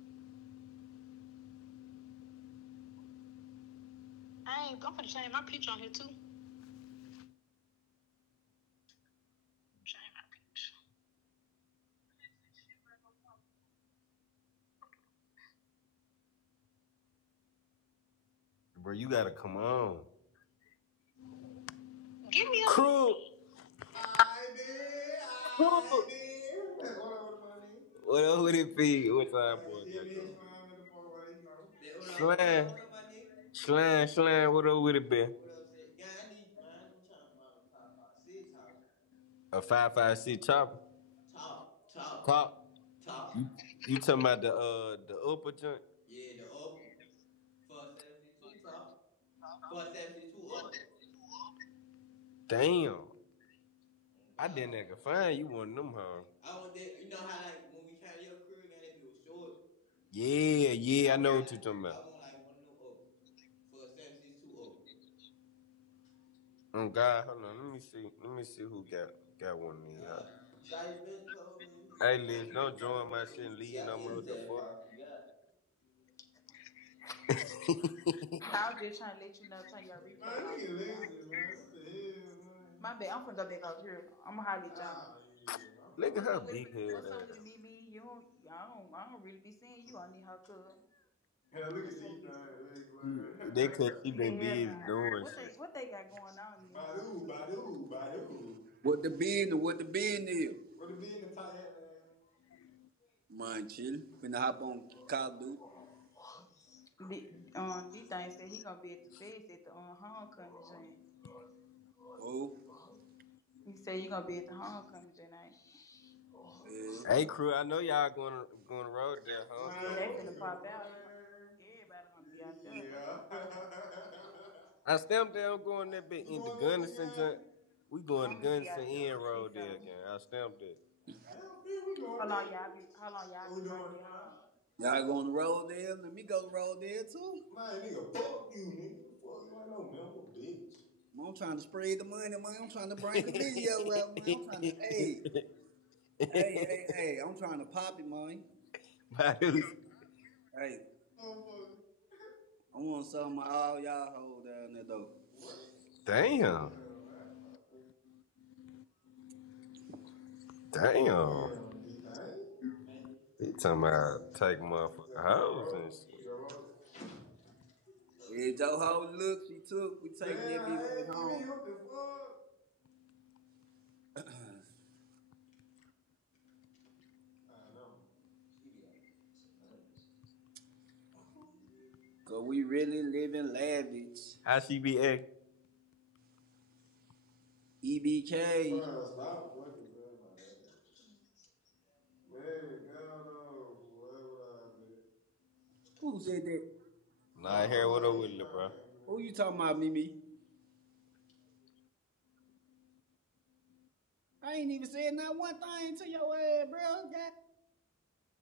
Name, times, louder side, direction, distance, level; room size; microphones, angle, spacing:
voice 1, 0.0-7.3 9.9-10.1 10.6-10.7 18.8-20.0 21.2-23.9 25.6-26.0 28.0-30.3 32.1-32.7 33.5-35.3 39.5-40.7 42.2-42.5 43.3-43.5 43.8-45.8 48.4-48.5 49.4-49.7 50.5-50.6 51.2-53.1 54.4-56.2 60.1-62.0 66.7-69.1 69.4-70.2 71.9-74.2 74.5-74.7 76.8-78.4 81.3-81.6 85.5-85.7 86.0-87.3 93.0-95.5 105.8-105.9 111.0-111.8 112.1-112.3 113.1-113.3 116.3-120.0 124.9-127.4 127.9-130.7 143.1-143.4 144.3-144.4 144.6-144.7 145.0-145.1 146.2-146.7 149.1-149.8 156.0-157.6 158.6-158.8 159.2-162.2 162.6-163.1 163.4-165.9 184.5-185.3 197.4-198.7, left 8 dB, 75° left, 0.3 m, -33 dB
voice 2, 23.9-28.0 28.8-28.9 29.4-33.3 35.4-38.9 41.3-42.2 43.0-43.3 46.1-46.9 47.7-48.8 49.7-50.6 54.1-54.8 56.4-59.5 60.9-61.5 61.9-62.9 63.7-64.7 69.7-70.3 70.6-72.0 72.2-75.2 79.9-82.9 84.7-86.2 89.8-90.0 91.5-94.0 96.7-98.6 100.8-102.2 105.8-105.9 106.2-106.7 119.6-121.6 122.2-124.7 125.8-127.3 131.0-132.5 133.4-134.3 137.5-140.8 151.2-152.3 155.3-155.7 156.4-157.8 160.0-160.1 161.0-163.2 163.7-164.2 165.1-165.8 166.1-167.5 167.9-168.3 170.2-172.4 177.5-178.0 178.6-178.9 179.3-180.0 181.1-181.9 188.6-190.6 191.0-191.5 191.9-192.0 192.2-195.0 197.4-199.2, left 2 dB, 35° left, 3.6 m, -46 dB
voice 3, 78.4-81.1 82.8-85.1 85.4-85.6 86.1-90.7 91.8-92.3 94.1-94.9 95.2-96.9 105.0-105.1 105.6-111.0 111.2-111.5 112.0-112.2 112.7-113.0 113.6-117.0 119.8-121.1 121.6-123.0 123.3-123.6 128.2-129.9 132.2-134.5, left 2 dB, 15° left, 0.7 m, -46 dB
voice 4, 98.8-100.6 103.3-104.8 105.1-105.6 112.2-112.5 116.6-117.3 119.3-119.4 122.7-122.8 128.2-128.3 128.6-128.7 129.1-129.2 131.1-131.4 134.8-137.4 141.1-145.2 146.3-148.4 150.5-150.8 152.7-155.1 155.4-155.7 159.9-160.0 168.3-171.4 174.2-174.6 182.3-184.4 187.8-188.8 196.0-196.6 199.1-200.1 204.4-207.3, right 3 dB, 45° right, 0.6 m, -36 dB
14.5 x 6.7 x 4.5 m
head